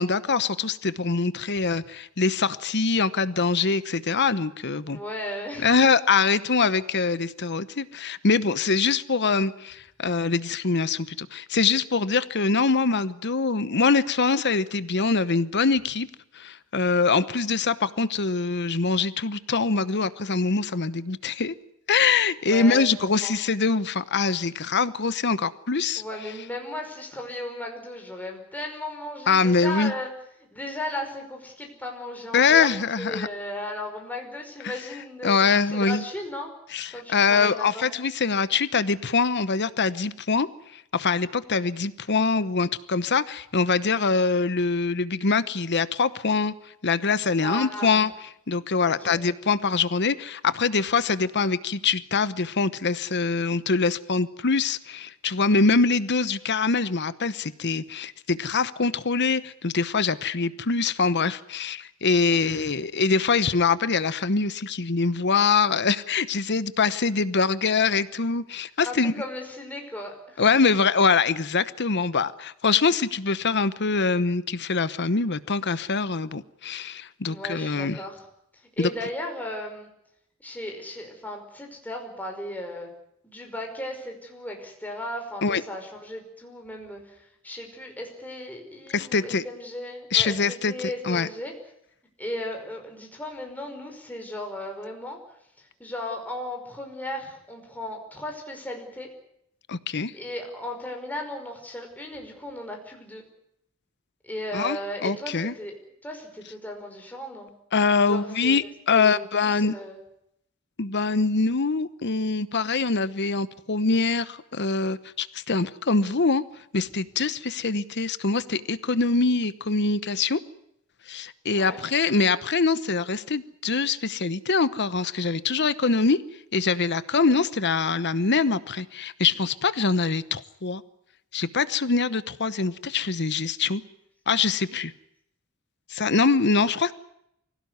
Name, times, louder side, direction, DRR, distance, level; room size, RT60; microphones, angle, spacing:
voice 1, 0.0-5.0 5.6-16.1 16.3-21.5 21.9-26.0 29.3-29.9 32.3-33.3 34.6-34.7 35.2-36.0 36.7-40.5 40.7-46.5 46.8-48.1 48.5-69.1 70.4-78.0 78.8-78.9 85.4-85.6 88.9-89.4 90.1-91.3 99.7-100.1 104.5-104.8 105.0-105.5 107.7-109.7 110.8-116.4 116.7-120.4 121.1-126.2 126.5-130.8 131.3-133.8 134.3-134.9 135.9-136.9, left 4 dB, 55° left, 15 dB, 1.0 m, -24 dB
voice 2, 4.9-5.9 22.5-22.9 23.2-23.4 26.0-30.1 30.5-32.7 33.0-35.4 35.7-36.5 36.9-37.9 47.4-48.1 48.8-49.3 62.3-62.7 68.8-70.5 77.3-78.2 78.8-79.9 80.4-82.9 83.2-91.5 92.2-95.2 95.6-99.1 100.1-103.2 104.2-107.5 108.0-110.0 121.5-121.8, left 1 dB, 10° left, 2 dB, 5.4 m, -36 dB
24.5 x 16.5 x 9.5 m, 0.77 s
head